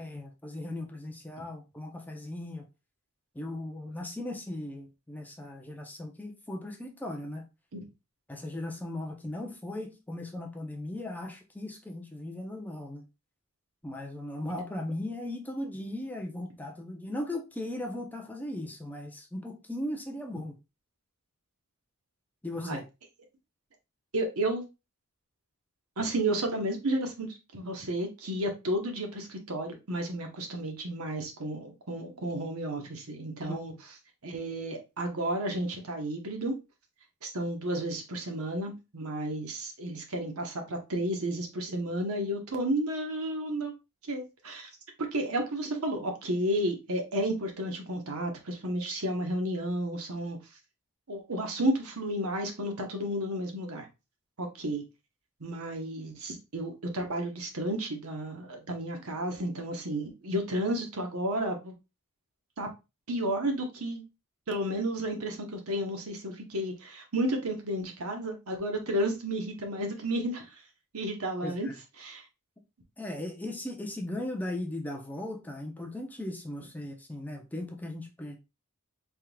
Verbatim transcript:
é, fazer reunião presencial, tomar um cafezinho. Eu nasci nesse, nessa geração que foi para o escritório, né? Essa geração nova que não foi, que começou na pandemia, acha que isso que a gente vive é normal, né? Mas o normal para mim é ir todo dia e voltar todo dia. Não que eu queira voltar a fazer isso, mas um pouquinho seria bom. E você? Ah, eu, eu, assim, eu sou da mesma geração que você, que ia todo dia para o escritório, mas eu me acostumei demais com, com, com o home office. Então, é, agora a gente está híbrido, estão duas vezes por semana, mas eles querem passar para três vezes por semana e eu tô, não, não quero. Porque é o que você falou, ok, é, é importante o contato, principalmente se é uma reunião, são, o, o assunto flui mais quando está todo mundo no mesmo lugar, ok. Mas eu, eu trabalho distante da, da minha casa, então assim, e o trânsito agora tá pior do que, pelo menos a impressão que eu tenho, não sei se eu fiquei muito tempo dentro de casa, agora o trânsito me irrita mais do que me irrita, irritava Pois é. antes. É, e- esse, esse ganho da ida e da volta é importantíssimo. Você, assim, né? O tempo que a gente per-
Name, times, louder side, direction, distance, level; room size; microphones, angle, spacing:
voice 1, 0.0-2.7 3.3-7.5 8.3-13.0 13.8-20.6 22.4-22.9 33.5-33.6 71.4-71.7 73.0-78.4, left 1 dB, 10° left, 0.6 m, -37 dB
voice 2, 24.1-24.6 26.0-33.7 34.2-36.5 37.2-43.7 44.1-44.7 45.0-50.4 51.1-53.9 54.4-54.8 55.4-61.7 62.6-62.7 63.1-64.0 64.5-70.5 70.9-71.7 72.0-72.2, right 1 dB, 70° right, 1.1 m, -32 dB
4.4 x 3.6 x 2.3 m
head